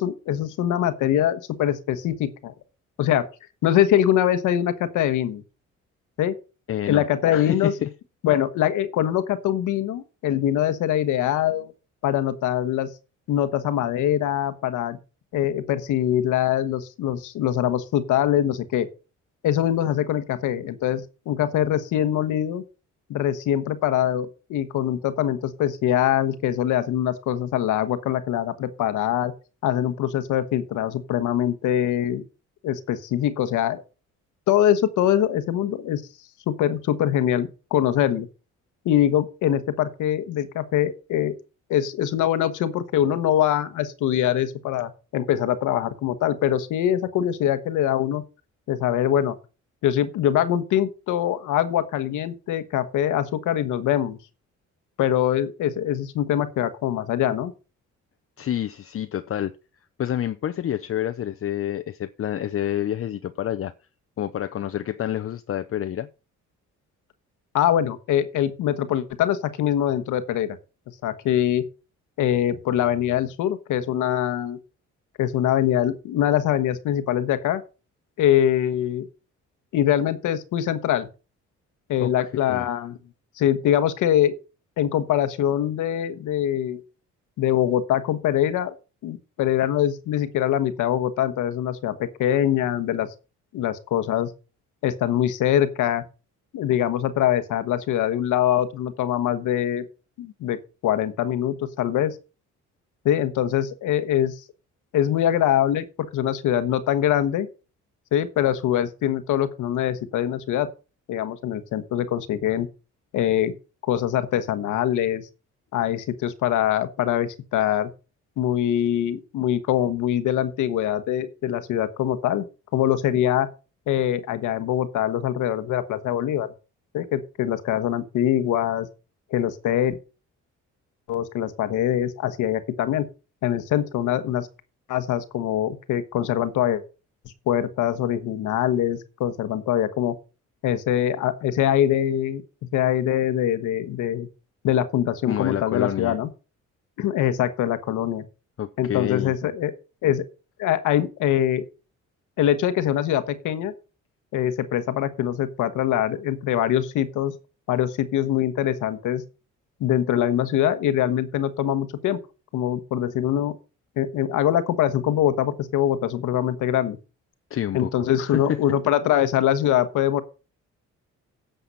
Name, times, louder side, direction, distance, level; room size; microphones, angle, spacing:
voice 1, 0.0-2.5 3.0-3.3 3.6-5.4 6.2-6.3 6.9-7.7 8.2-11.7 12.0-12.9 13.3-15.0 15.3-18.9 19.4-22.6 23.1-29.3 29.6-32.2 32.6-33.8 34.5-36.0 36.5-38.3 38.8-41.3 41.7-48.2 48.7-49.4 49.8-54.2 55.0-57.5 67.5-70.6 71.0-71.6 72.2-74.6 75.2-77.6 78.2-79.1 79.7-81.1 81.9-83.0 83.4-84.4 84.8-86.8 87.4-88.7 89.0-93.1 93.5-94.3 94.8-96.0 96.5-99.8 100.2-100.6 100.8-102.2 103.0-104.3 104.9-105.8 106.1-107.5 108.1-110.7 111.1-112.7 113.1-113.5 113.9-115.2 115.7-117.9 118.4-122.4 122.7-123.5 123.9-126.5 126.9-128.9 129.3-130.0 131.1-133.1 133.4-134.5 134.9-136.8 137.2-140.1 140.6-142.4 142.7-144.3 144.6-146.3 147.0-148.2 148.8-149.7 150.0-150.2 150.6-151.7 152.4-153.7 154.3-157.3 157.7-159.2 159.8-162.2 162.5-163.5 164.0-167.0 167.7-170.2, left 11 dB, 85° left, 1.2 m, -23 dB
voice 2, 6.7-7.0 7.3-7.9 58.4-59.5 60.0-63.7 64.2-66.1 82.0-82.1 82.5-82.7 145.3-146.2 148.6-149.3 167.5-167.9 168.2-168.6, left 11 dB, 50° left, 0.6 m, -28 dB
10.5 x 6.9 x 5.5 m
cardioid pair, 90°, 30 cm